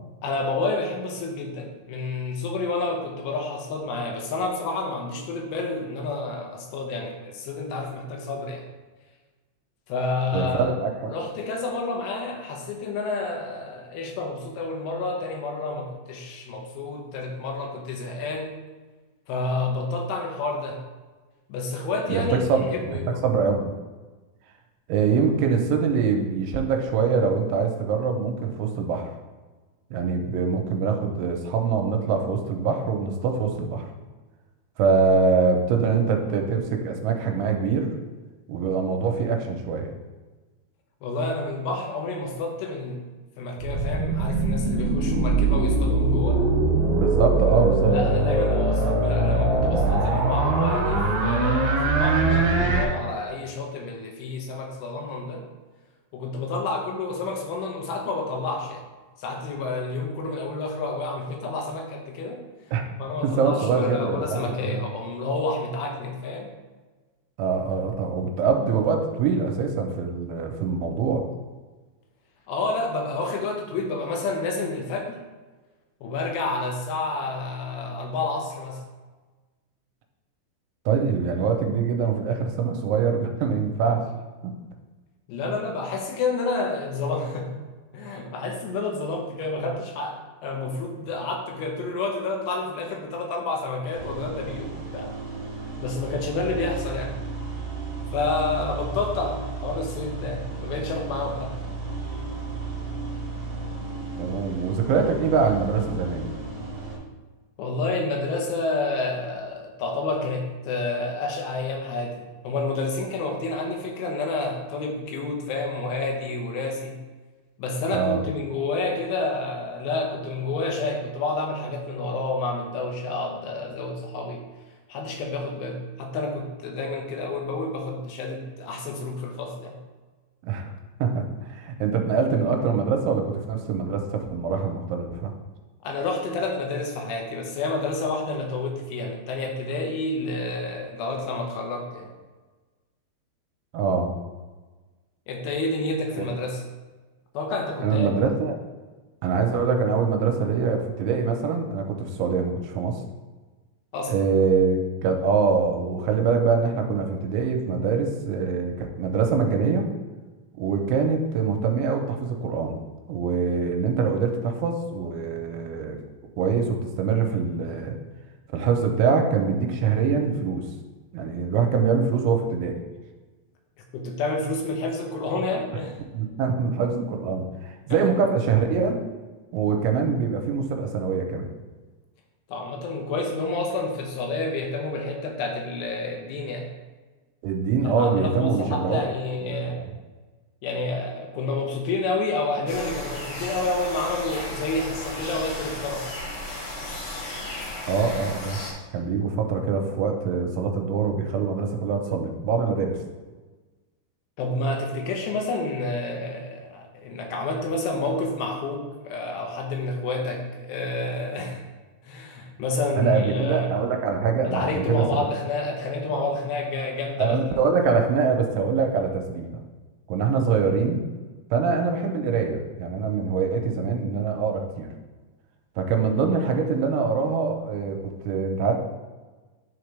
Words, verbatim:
انا بابايا بيحب الصيد جدا من صغري، وانا كنت بروح اصطاد معاه. بس انا بصراحه ما عنديش طولة بال ان انا اصطاد، يعني الصيد انت عارف محتاج صبر يعني. هو فعلا معاك حق. فرحت كذا مره معاه، حسيت ان انا قشطه مبسوط. اول مره، تاني مره ما كنتش مبسوط، تالت مره كنت زهقان، فبطلت اعمل الحوار ده. بس اخواتي يعني محتاج صبر، بيحبوا محتاج يبقوا. صبر قوي. يمكن الصيد اللي يشدك شويه لو انت عايز تجرب ممكن في وسط البحر. يعني ب- ممكن بناخد اصحابنا ونطلع في وسط البحر وبنصطاد في وسط البحر. فبتقدر ان انت ت- تمسك اسماك حجمها كبير، وبيبقى الموضوع فيه اكشن شويه. والله انا من البحر عمري ما اصطدت من في مركبه، فاهم؟ عارف الناس اللي بيخشوا مركبه ويصطادوا من جوه؟ بالظبط، اه بالظبط. لا، انا دايما اصطاد بال- انا لما كنت بصطاد زمان مع بابا يعني في في البحر، كنا بنقعد على اي شاطئ من اللي فيه سمك صغنن ده، وكنت بطلع كله سمك صغنن، وساعات ما بطلعش يعني. ساعات يبقى اليوم كله من اوله لاخره ابويا عم يطلع سمك قد كده، فانا ما السمك بطلعش صغير ولا جدا، ولا فاهمك سمكيه، اه. ابقى مروح متعكنن، فاهم؟ اه اه اه وبتقضي وقت طويل اساسا في ال- في الموضوع. اه لا، ببقى واخد وقت طويل، ببقى مثلا نازل من الفجر وبرجع على الساعه أربعة العصر مثلا. طيب يعني وقت كبير جدا وفي الاخر سمك صغير ما ينفعش. لا لا لا، بحس كده ان انا اتظلمت. بحس ان انا اتظلمت كده، ما خدتش حقي. أنا المفروض قعدت كده طول الوقت ده، يطلع لي في الاخر بثلاث اربع سمكات واتغدى بيهم وبتاع. بس ما كانش ده اللي بيحصل يعني. فبطلت حوار الصيد ده يعني، ما بقتش اروح معاهم حتى. تمام. وذكرياتك ايه بقى على المدرسه زمان؟ والله المدرسة تعتبر كانت أشقى أيام حياتي. هما المدرسين كانوا واخدين عني فكرة إن أنا طالب كيوت، فاهم؟ وهادي وراسي. بس أنا كنت اه من جوايا كده. لا، كنت من جوايا شقي، كنت بقعد أعمل حاجات من وراهم، أعمل دوشة، أقعد أزود صحابي. محدش كان بياخد باله، حتى أنا كنت دايما كده أول بأول باخد شهادة أحسن سلوك في الفصل يعني. انت اتنقلت من اكتر من مدرسه ولا كنت في نفس المدرسه في المراحل المختلفه؟ انا رحت ثلاث مدارس في حياتي، بس هي مدرسة واحدة اللي طولت فيها من تانية ابتدائي ل... لغاية لما اتخرجت يعني. اه. انت ايه دنيتك في المدرسة؟ اتوقع انت كنت انا قاعد. المدرسه، انا عايز اقول لك انا اول مدرسه ليا في ابتدائي مثلا انا كنت في السعوديه، ما كنتش في مصر. اصلا. آه كان اه وخلي بالك بقى ان احنا كنا في ابتدائي في مدارس، آه كانت مدرسه مجانيه، وكانت مهتمه قوي بتحفيظ القران، وان انت لو قدرت تحفظ و- كويس وبتستمر في ال- في الحفظ بتاعك كان بيديك شهريا فلوس. يعني الواحد كان بيعمل فلوس وهو في ابتدائي. كنت بتعمل فلوس من حفظ القرآن يعني؟ من حفظ القران، زي مكافأة شهرية، وكمان بيبقى فيه مسابقة سنوية كمان. طب عامة كويس ان هم اصلا في السعودية بيهتموا بالحتة بتاعت ال- الدين يعني. الدين احنا اه عندنا في بيهتموا مصر حتى وبيشجعوك. يعني، يعني كنا مبسوطين قوي، او اهلنا اللي كانوا مبسوطين قوي اول ما عملوا زي حصة كده وقت القراءة. اه اه اه كان بيجوا فترة كده في وقت صلاة الظهر وبيخلوا المدرسة كلها تصلي، بعض المدارس. طب ما تفتكرش مثلا آه، انك عملت مثلا موقف مع اخوك آه، او حد من اخواتك آه، مثلا انا قبل كده آه، اقول لك على حاجة، انا قبل اتعاركتوا كده مع بعض سألت. خناقه، اتخانقتوا مع بعض خناقه جا- جامده انا مش مثلا؟ هقول لك على خناقة، بس هقول لك على تسبيحة. كنا احنا صغيرين، فانا انا بحب القراية، يعني انا من هواياتي زمان ان انا اقرا كتير. فكان من ضمن الحاجات اللي انا اقراها، آه، كنت انت عارف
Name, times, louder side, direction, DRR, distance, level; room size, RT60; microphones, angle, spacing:
voice 1, 0.2-8.7 9.9-10.7 11.1-18.6 19.3-20.8 21.5-23.2 41.0-43.1 43.4-46.4 47.9-55.4 56.1-58.8 59.2-62.4 63.0-66.5 72.5-75.2 76.0-78.9 85.3-87.6 87.9-95.1 95.8-97.2 98.1-101.6 107.6-117.0 117.6-124.4 124.9-129.8 135.8-142.1 145.3-146.7 147.4-148.1 153.9-154.1 173.9-175.9 177.9-178.0 182.5-186.7 187.8-189.8 190.6-196.1 204.4-211.6 212.0-213.8 214.5-217.6, left 3 dB, 85° left, 2 dB, 3.4 m, -29 dB
voice 2, 10.3-11.1 22.1-23.0 23.2-23.7 24.9-29.0 29.9-33.9 34.8-37.9 38.5-39.9 46.9-47.9 62.7-62.8 63.2-64.8 67.4-71.3 80.9-84.0 84.4-84.5 104.2-106.3 117.9-118.2 130.4-130.7 131.0-135.3 143.7-144.2 146.2-146.3 147.8-148.6 149.2-153.0 154.1-159.9 160.6-162.8 163.1-166.0 166.4-168.0 168.5-170.6 171.1-172.8 176.1-179.0 179.5-181.5 187.4-189.0 189.5-189.9 197.9-198.6 198.9-203.0 213.0-215.3 217.2-219.5 220.1-221.0 221.5-224.9 225.8-228.8, right 5 dB, 85° right, 3 dB, 3.1 m, -24 dB
sound 1, 43.6-52.8, right 3 dB, 65° right, 2.1 m, -22 dB
sound 2, 93.9-106.9, right 3 dB, 45° right, 1.4 m, -34 dB
sound 3, 192.7-198.7, left 1 dB, 70° left, 3.5 m, -35 dB
11.0 x 4.0 x 3.3 m, 1.3 s
omnidirectional pair, 5.5 m